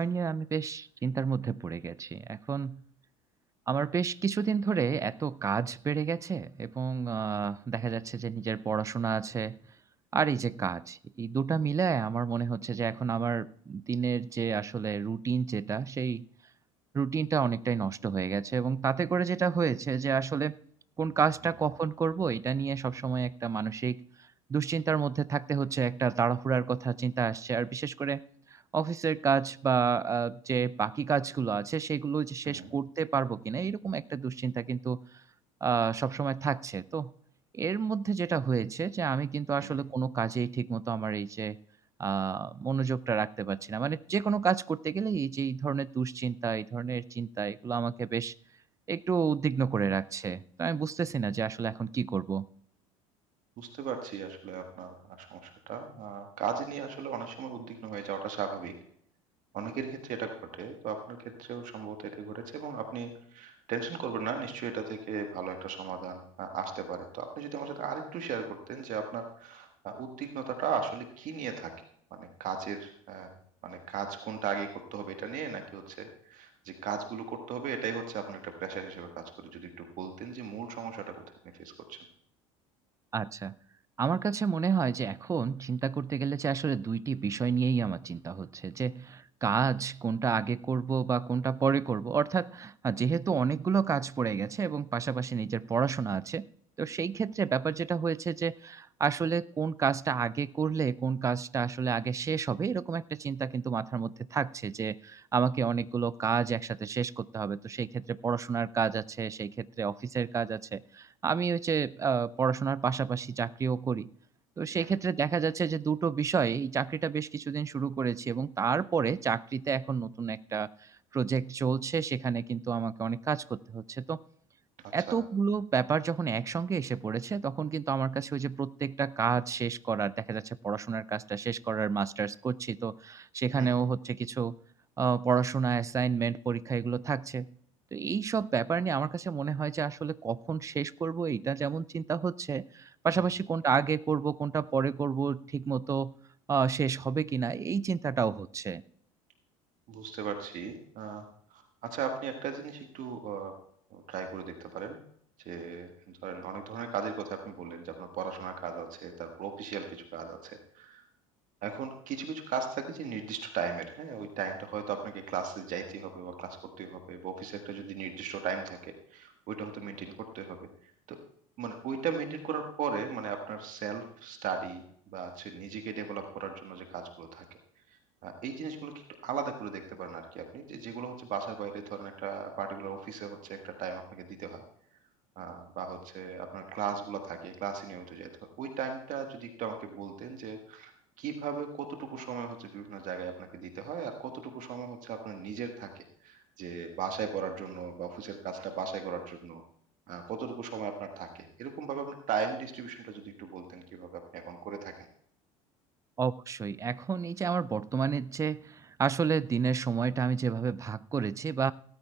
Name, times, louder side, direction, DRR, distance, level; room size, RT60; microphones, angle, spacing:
voice 1, 0.0-2.8 3.7-9.6 10.1-16.2 16.9-20.6 21.0-24.0 24.5-28.2 28.7-35.0 35.6-37.1 37.5-41.6 42.0-48.3 48.9-52.5 83.1-83.6 84.0-96.5 96.8-114.1 114.6-124.2 124.9-134.5 135.0-137.5 137.9-146.2 146.5-148.8 206.2-211.7, right 6 dB, 20° right, 20 dB, 0.3 m, -30 dB
voice 2, 53.6-58.7 59.5-71.7 72.1-73.3 73.6-81.2 81.6-82.0 114.8-114.9 124.8-125.1 133.6-133.7 143.2-143.3 149.9-151.2 151.5-153.5 153.9-155.0 155.4-161.0 161.6-170.6 170.8-171.2 171.6-174.8 175.1-177.4 178.2-184.6 185.4-188.3 188.6-190.9 191.2-199.6 200.1-204.9, right 6 dB, 50° right, 5 dB, 1.4 m, -37 dB
17.5 x 13.5 x 2.2 m, 0.66 s
hypercardioid pair, 70°, 17 cm